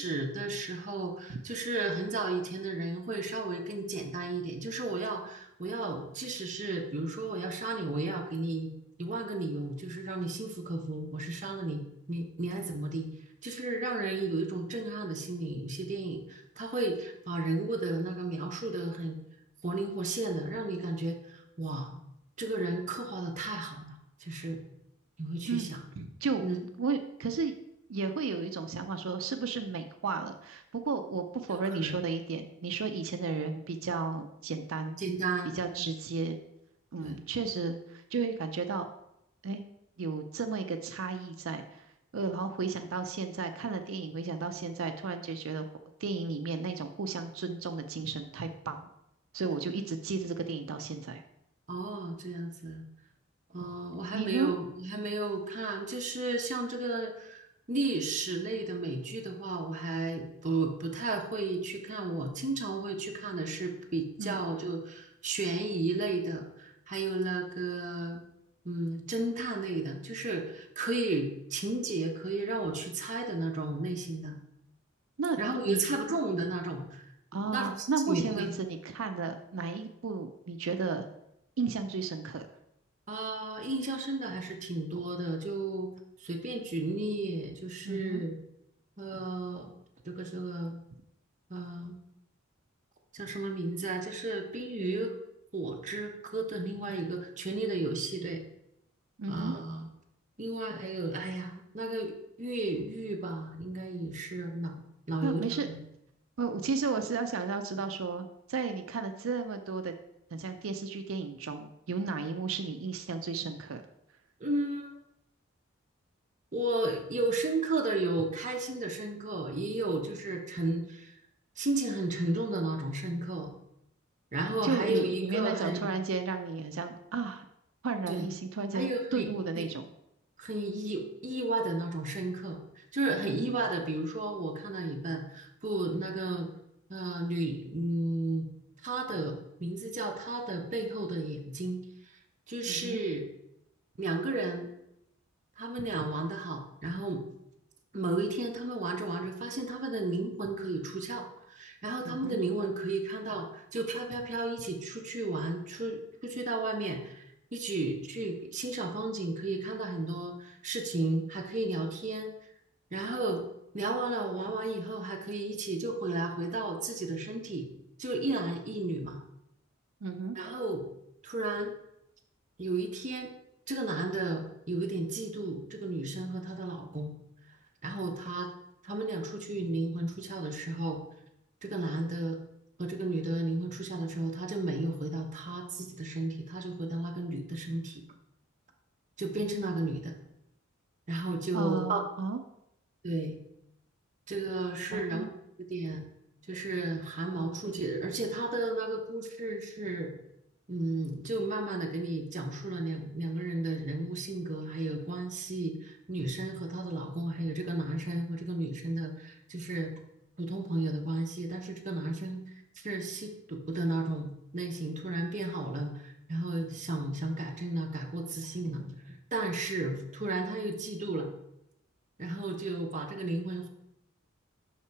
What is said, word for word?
始的时候，就是很早以前的人会稍微更简单一点，就是我要我要，即使是比如说我要杀你，我也要给你一万个理由，就是让你心服口服，我是杀了你，你你爱怎么地，就是让人有一种震撼的心理。有些电影它会把人物的那个描述的很活灵活现的，让你感觉哇，这个人刻画的太好了，就是你会去嗯，想，就嗯。我可是也会有一种想法说，是不是美化了？不过我不否认你说的一点，你说以前的人比较简单，简单，比较直接，嗯，对，确实就会感觉到，哎，有这么一个差异在。呃，然后回想到现在看了电影，回想到现在，突然就觉得电影里面那种互相尊重的精神太棒了，所以我就一直记着这个电影到现在。哦，这样子，哦，我还你呢？没有，我还没有看，就是像这个历史类的美剧的话，我还不不太会去看。我经常会去看的是比嗯。较就悬疑类的，还有那个嗯侦探类的，就是可以情节可以让我去猜的那种类型的，然后也猜不那你中的那种，那种啊，那目心情也会。前为止你看的哪一部你觉得印象最深刻的？啊，印象深的还是挺多的，就随便举例，就嗯哼。是呃，这个这个呃，叫什么名字啊？就是《冰与火之歌》的另外一个《权力的游戏》，对，嗯哼。啊、另外还有，哎呀，那个越狱吧，应该也是老老油条了。那没事。我其实我是要想要知道说，在你看了这么多的很像电视剧、电影中，有哪一幕是你印象最深刻的？嗯，我有深刻的，有开心的深刻，也有就是沉，心情很沉重的那种深刻。然后就里还有一里面那种突个很，然间让你很像啊焕然一对，新，突然还有很间顿悟的那种。很意意外的那种深刻，就是很意外的。比如说，我看了一本部那个呃女，嗯，她的名字叫《她的背后的眼睛》，就嗯哼。是两个人，他们俩玩得好，然后某一天他们玩着玩着，发现他们的灵魂可以出窍，然后他们的嗯哼。灵魂可以看到，就飘飘飘一起出去玩，出出去到外面，一起去欣赏风景，可以看到很多事情，还可以聊天，然后聊完了玩完以后，还可以一起就回来回到自己的身体，就一男一女嘛。嗯哼。然后突然有一天，这个男的有一点嫉妒这个女生和她的老公，然后他他们俩出去灵魂出窍的时候，这个男的和这个女的灵魂出窍的时候，他就没有回到他自己的身体，他就回到那个女的身体，就变成那个女的，然后就呃啊对，这个是然后然有点就是汗毛竖起的，而且他的那个故事是，嗯，就慢慢的给你讲述了两两个人的人物性格，还有关系，女生和她的老公，还有这个男生和这个女生的，就是普通朋友的关系。但是这个男生是吸毒的那种类型，突然变好了，然后想想改正了，改过自新了，但是突然他又嫉妒了。然后就把这个灵魂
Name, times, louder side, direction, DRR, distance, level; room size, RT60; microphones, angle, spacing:
voice 1, 0.0-8.7 9.0-13.1 13.4-19.2 19.6-22.0 22.4-24.6 25.2-25.8 26.4-26.6 31.5-32.0 35.0-35.9 37.0-37.2 51.7-52.8 53.5-68.2 68.6-74.4 75.4-77.1 77.3-78.5 83.1-85.9 86.2-88.4 89.0-89.7 90.0-90.8 91.5-92.0 93.1-95.2 95.5-98.4 99.3-99.9 100.4-102.1 102.4-104.8 105.1-105.8 114.4-114.9 116.5-121.1 121.6-123.5 124.3-125.9 128.1-128.3 128.7-129.3 129.5-129.6 130.4-136.5 136.9-138.5 138.8-141.8 142.5-143.2 144.0-144.7 145.6-147.2 147.9-157.2 157.5-162.3 162.9-163.4 163.7-167.7 168.0-169.2 170.3-170.8 171.2-171.7 172.6-173.3 173.7-177.1 177.8-178.5 178.8-181.0 181.6-182.4 182.8-188.0 189.2-190.2 191.1-192.0 193.0-193.4 194.3-195.2 195.7-196.1 196.5-200.1 200.7-209.9 210.4-212.4 212.8-221.3 222.2-223.7, right 2 dB, 40° right, 2 dB, 1.0 m, -33 dB
voice 2, 25.4-26.4 26.8-27.5 27.9-35.0 35.5-36.4 36.9-38.9 39.4-39.6 40.0-41.9 42.1-45.7 46.0-48.9 49.3-51.2 54.1-54.5 64.2-64.4 75.2-75.4 75.7-75.8 77.3-81.1 81.6-82.5 87.8-88.2 99.2-99.5 105.2-105.7 106.4-109.9 110.3-113.8 124.6-127.4 127.8-129.9 133.2-133.6 142.7-143.0 152.0-152.4 170.0-170.4 191.5-192.4 194.9-195.3, right 4 dB, 85° right, 7 dB, 0.5 m, -33 dB
5.8 x 5.6 x 4.6 m, 0.80 s
head